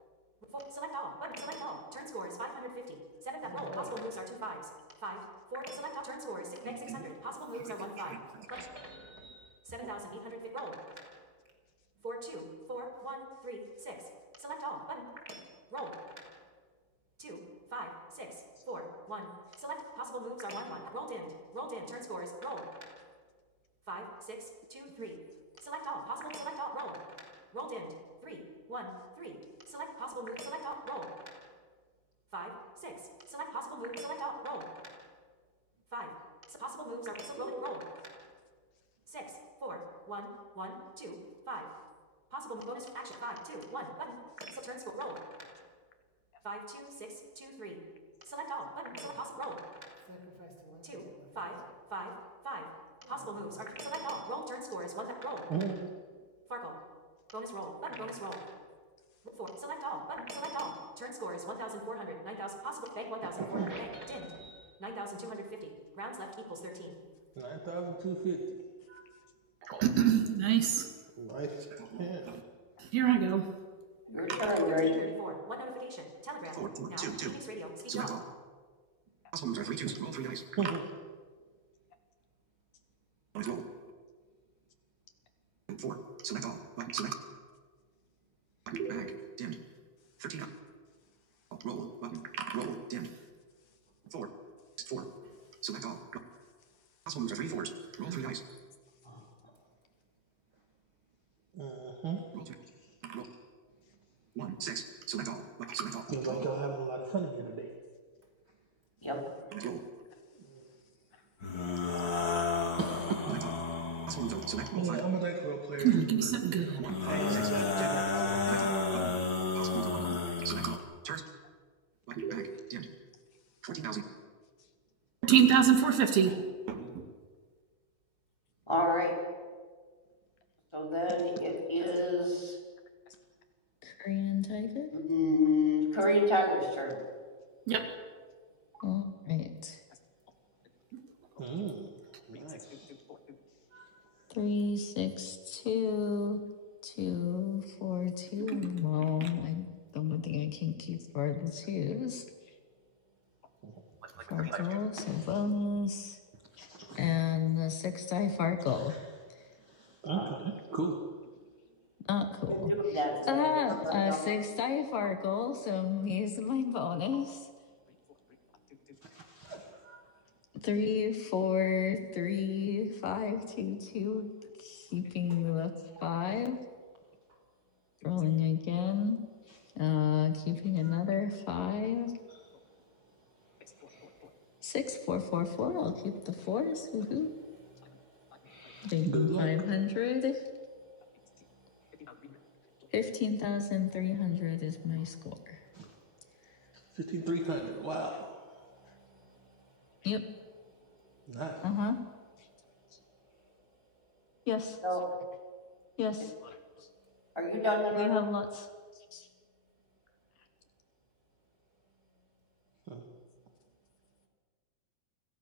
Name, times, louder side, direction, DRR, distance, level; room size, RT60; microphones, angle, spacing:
voice 1, 0.5-4.6 5.0-5.2 5.5-11.2 12.0-14.0 14.4-15.5 15.7-16.4 17.2-17.4 17.7-19.3 19.6-23.1 23.9-25.2 25.6-27.9 28.2-29.4 29.7-31.5 32.3-32.5 32.8-35.1 35.9-36.1 36.5-38.3 39.1-39.8 40.1-40.3 40.5-41.2 41.5-41.7 42.3-45.6 46.5-46.9 47.4-47.8 48.2-52.1 52.4-52.7 53.0-55.5 56.5-56.7 57.3-58.6 59.4-67.0 68.9-69.1 74.8-76.6 76.9-78.1 83.4-83.5 95.2-95.3 138.7-138.8 143.7-143.9 167.1-167.3 169.9-170.0 175.3-175.4 177.3-177.4 180.8-181.0 182.7-184.8 187.7-188.9 190.8-192.9 195.0-195.1 195.5-197.0 198.6-200.0 200.7-201.4 202.5-203.3, right 1 dB, 25° right, 3 dB, 5.6 m, -42 dB
voice 2, 6.7-7.0 8.1-8.2 69.6-70.9 71.9-72.4 72.8-73.5 74.3-74.5 76.6-77.3 77.9-78.2 79.3-80.4 83.4-83.7 85.7-86.0 86.2-87.1 88.7-89.6 90.2-90.5 91.6-93.1 94.1-94.3 94.8-95.1 95.6-96.0 97.1-98.4 102.3-102.5 103.0-103.2 104.4-106.0 106.3-106.4 109.5-109.9 113.3-113.5 114.1-115.0 115.8-117.9 118.5-119.1 119.6-121.2 122.1-122.9 123.6-124.0 125.2-127.0 137.7-137.9 140.9-141.0 148.4-148.7 149.2-149.3 154.0-154.6, right 9 dB, 75° right, 7 dB, 3.9 m, -32 dB
voice 3, 55.5-55.9 63.4-63.8 67.4-68.6 71.2-71.7 72.0-72.4 80.6-80.9 101.5-102.2 102.8-102.9 103.2-103.4 104.8-104.9 106.1-107.7 110.3-110.7 112.0-112.1 112.7-113.4 114.7-116.3 116.6-118.5 141.4-142.9 144.1-144.2 153.6-153.7 155.0-155.4 156.5-157.1 158.7-159.0 159.6-161.0 169.1-169.6 179.5-179.6 182.3-182.4 183.9-184.1 186.4-186.5 188.4-189.5 195.7-195.9 196.7-198.8 201.3-201.7 212.9-213.1, right 4 dB, 40° right, 2 dB, 2.6 m, -37 dB
voice 4, 74.0-74.9 99.1-99.2 109.0-109.2 128.7-129.1 130.7-132.6 134.9-137.0 160.2-160.3 162.5-163.5 163.8-164.2 204.8-205.0 207.4-208.2, left 1 dB, 5° left, 0 dB, 5.3 m, -29 dB
sound 1, 111.4-114.8 116.8-120.8, left 4 dB, 35° left, 3.1 m, -32 dB
voice 5, 133.8-134.9 138.8-139.8 142.3-142.4 142.7-143.2 144.3-146.4 146.8-149.7 149.9-152.3 154.3-156.2 156.6-156.7 157.0-159.0 162.1-162.7 163.3-167.4 170.6-174.3 174.6-175.7 176.0-176.6 178.0-179.2 179.8-182.1 184.2-184.3 184.6-187.3 188.9-190.5 192.1-192.4 192.9-195.6 200.0-200.2 201.6-202.0 204.5-204.8 206.0-206.9 208.0-208.7 209.1-209.3, left 7 dB, 65° left, 9 dB, 3.1 m, -32 dB
29.0 x 26.0 x 6.8 m, 1.5 s
omnidirectional pair, 4.3 m